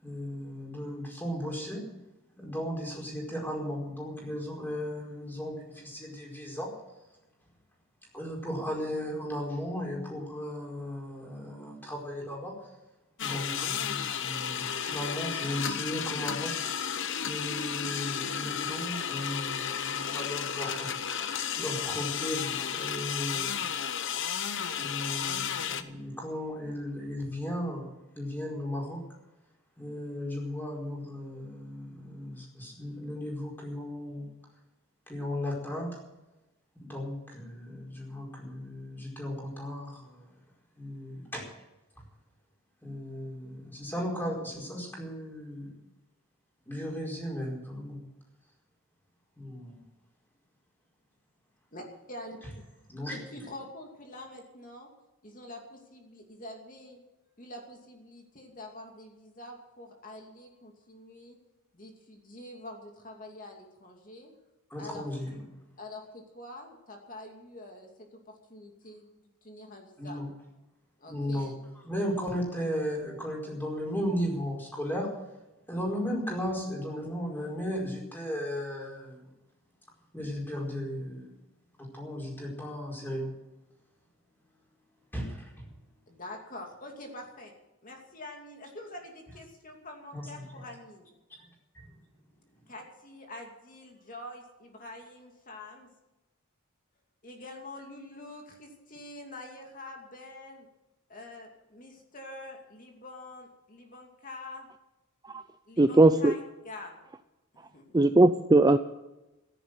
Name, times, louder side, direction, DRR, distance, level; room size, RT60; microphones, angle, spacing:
voice 1, 0.0-1.8 2.4-6.7 7.0-7.1 8.1-12.7 13.2-16.5 17.2-23.6 24.8-29.0 29.8-34.3 35.1-36.0 36.7-40.3 40.8-41.4 42.8-45.7 46.7-48.0 49.4-49.8 52.9-53.4 64.7-65.4 70.0-70.3 71.0-71.5 71.8-75.1 75.7-79.3 80.1-81.3 81.8-83.3 85.1-85.7 90.1-90.6 91.7-92.0, equal, 10° left, -2 dB, 4.8 m, -36 dB
sound 1, 13.2-25.8, left 8 dB, 55° left, 0.9 m, -33 dB
voice 2, 51.7-52.4 53.1-54.9 55.2-57.0 57.4-61.4 61.7-64.3 64.8-65.0 65.8-69.1 69.4-70.2 71.0-71.5 86.1-87.5 87.8-91.1 92.7-95.9 97.2-100.7 101.1-104.7 105.7-107.0 107.5-108.0, left 1 dB, 40° left, 1 dB, 2.6 m, -46 dB
voice 3, 105.8-106.3 107.9-108.8, right 2 dB, 20° right, 10 dB, 0.4 m, -19 dB
14.5 x 11.0 x 7.8 m, 0.99 s
head